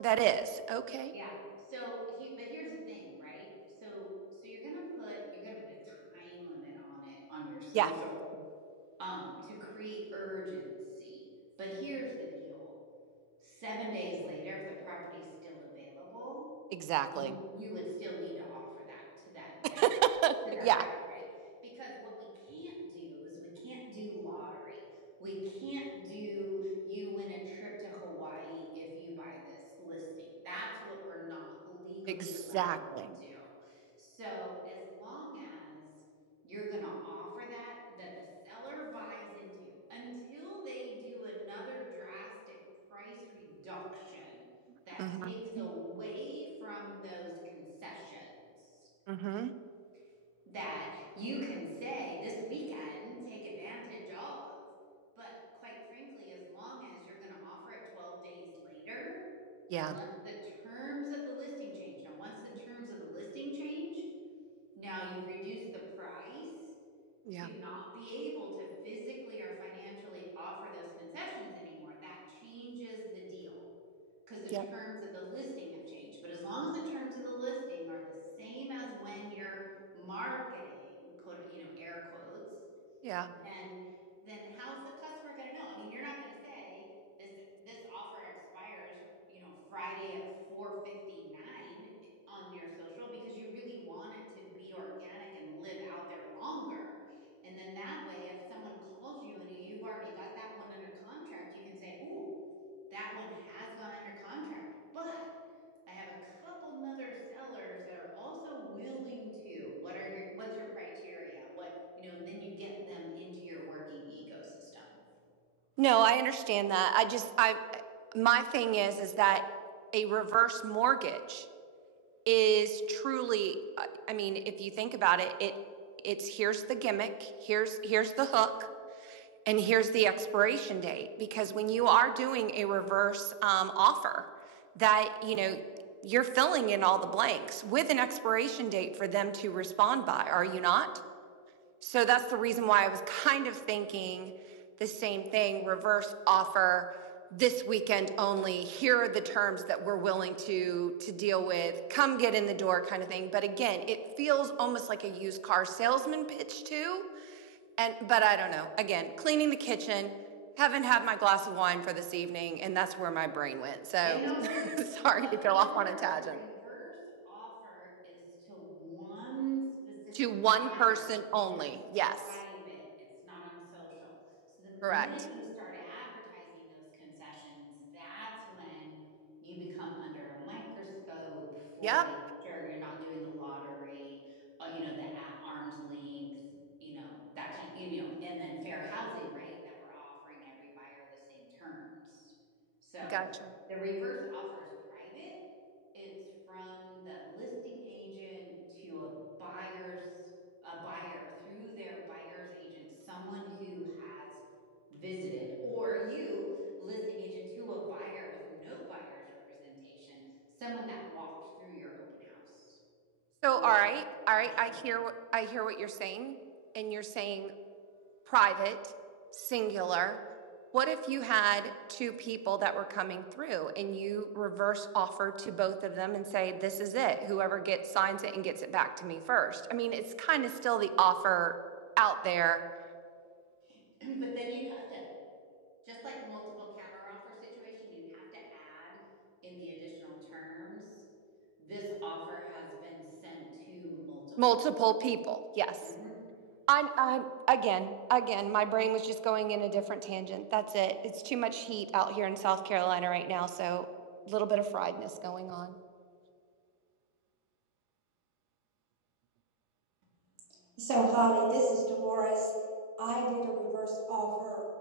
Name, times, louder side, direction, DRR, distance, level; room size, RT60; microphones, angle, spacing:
voice 1, 0.0-1.1 7.8-7.9 16.7-17.3 19.7-20.4 20.6-20.8 32.1-33.1 45.0-45.7 49.1-49.5 59.7-60.0 67.3-67.5 74.5-74.7 83.0-83.3 115.8-117.8 118.1-119.4 119.9-121.5 122.3-125.5 126.0-128.5 129.0-134.3 134.8-135.6 136.0-140.9 141.8-144.3 144.8-146.9 147.3-157.4 157.8-160.1 160.6-164.2 165.0-166.4 170.2-172.2 174.8-175.1 181.8-182.0 193.1-193.3 213.4-216.4 216.8-217.5 218.3-218.8 219.4-220.2 220.7-231.6 232.0-232.6 244.4-245.8 246.7-253.9 254.3-255.8, right 12 dB, 85° right, 13 dB, 3.1 m, -30 dB
voice 2, 1.1-3.5 3.8-8.1 9.0-11.3 11.6-12.7 13.4-16.6 17.1-19.8 20.4-32.8 33.1-35.9 36.4-42.6 42.9-44.5 44.9-48.3 48.6-48.9 49.9-50.1 50.5-54.7 55.2-59.2 59.7-64.0 64.8-66.6 67.3-73.6 74.3-82.6 83.3-86.9 87.2-87.3 87.6-91.9 92.3-102.3 102.9-104.6 104.9-105.5 105.9-111.7 112.0-115.0 164.0-164.7 165.2-167.0 167.3-170.3 170.5-171.6 172.1-174.1 174.6-179.0 179.4-182.1 182.4-186.6 186.8-192.3 192.8-193.4 193.7-195.4 195.9-200.3 200.6-204.4 204.9-210.2 210.6-212.8 213.5-213.8 214.3-214.9 233.6-235.0 235.8-239.0 239.4-241.0 241.6-244.6 245.8-246.2, right 1 dB, 40° right, -5 dB, 4.2 m, -44 dB
voice 3, 260.8-262.5 263.0-264.6, right 2 dB, 65° right, -2 dB, 4.9 m, -30 dB
15.5 x 8.4 x 6.9 m, 2.3 s
omnidirectional pair, 5.7 m